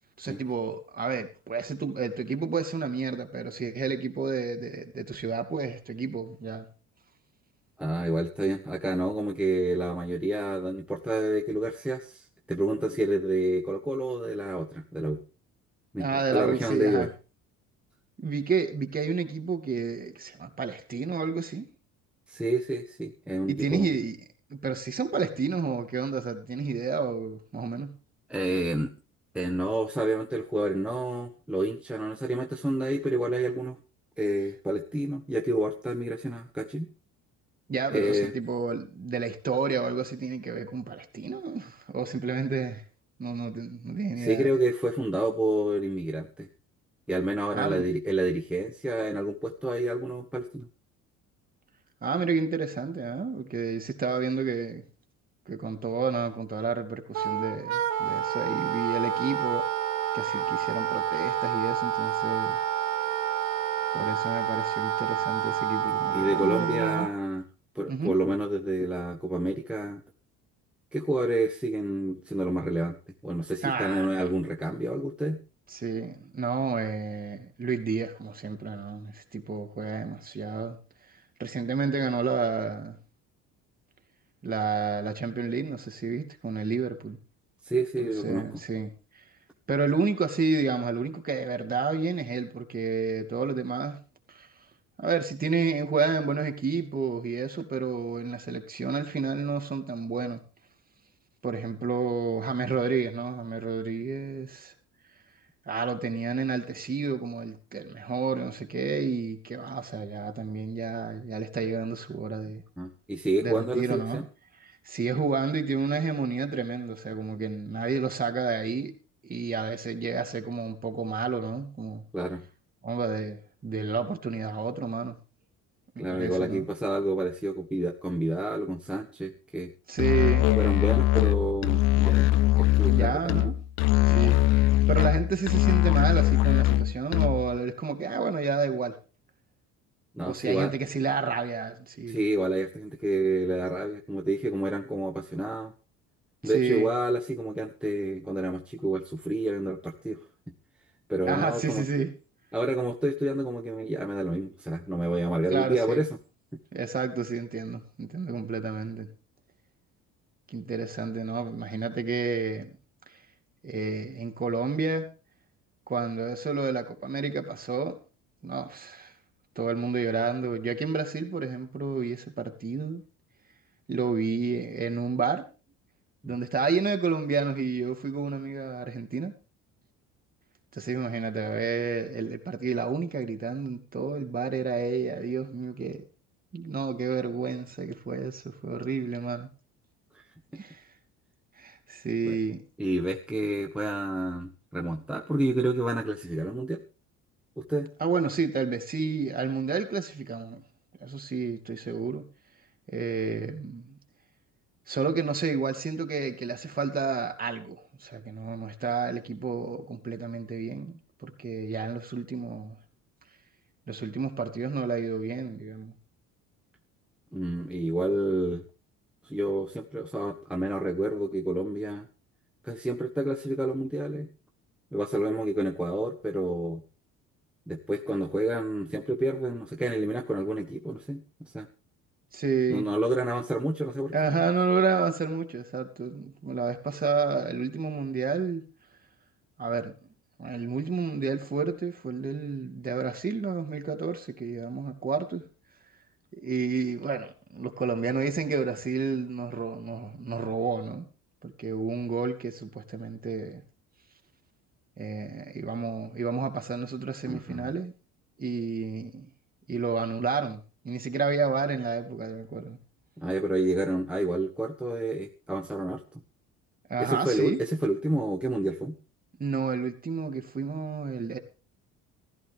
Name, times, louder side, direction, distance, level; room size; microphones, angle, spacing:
voice 1, 0.2-6.7 16.0-17.1 18.2-21.6 23.5-24.2 24.5-27.9 37.7-42.8 43.2-44.5 47.5-47.8 52.0-54.8 55.5-59.6 60.1-62.6 63.9-67.1 67.9-68.1 73.6-74.3 75.7-80.8 81.4-83.0 84.4-87.2 88.0-89.2 89.7-94.0 94.3-94.5 95.0-100.4 101.4-104.7 105.7-112.6 113.4-114.2 114.6-118.9 119.3-122.0 122.8-125.2 126.1-126.7 129.9-130.5 132.8-133.5 134.0-139.0 140.2-142.2 146.4-146.9 151.3-152.1 155.5-156.0 156.7-159.1 160.5-162.7 163.1-163.2 163.6-165.1 165.9-168.0 168.4-169.1 169.6-173.0 173.9-175.5 176.3-179.3 180.7-186.0 186.5-189.5 190.5-190.8 191.6-192.6 198.0-200.6 201.0-202.3 202.9-204.0 204.9-212.8 213.9-215.9 232.3-232.9 234.1-238.6 239.6-239.9 240.4-245.4 246.4-251.1 251.4-253.6 255.0-257.9 258.4-259.3 259.7-262.8 266.9-267.6 269.4-271.4, right 5 dB, 25° right, 2.6 m, -30 dB
voice 2, 7.8-15.2 15.9-17.1 22.3-23.9 28.3-28.9 29.3-33.8 34.2-36.9 37.9-38.3 44.2-46.5 47.1-50.7 65.9-67.4 67.7-70.0 70.9-73.0 73.2-75.4 87.6-88.6 112.8-114.2 122.1-122.4 126.0-129.7 130.6-132.3 132.6-133.5 134.1-134.2 140.2-140.7 142.1-145.7 146.4-150.2 151.1-151.8 152.5-156.1 176.2-176.3 192.2-192.4 192.8-196.8 197.6-197.9 217.3-218.6 219.2-222.0 222.6-224.3 224.9-226.8 227.7-231.7 232.7-234.1 257.3-257.7 263.2-266.2 267.0-268.9, right 1 dB, 5° right, 1.4 m, -29 dB
Wind instrument woodwind instrument, 57.1-67.1, right 11 dB, 65° right, 3.6 m, -29 dB
Musical instrument, 130.0-137.6, left 16 dB, 90° left, 0.8 m, -22 dB
15.5 x 15.0 x 3.6 m
cardioid pair, 110°, 32 cm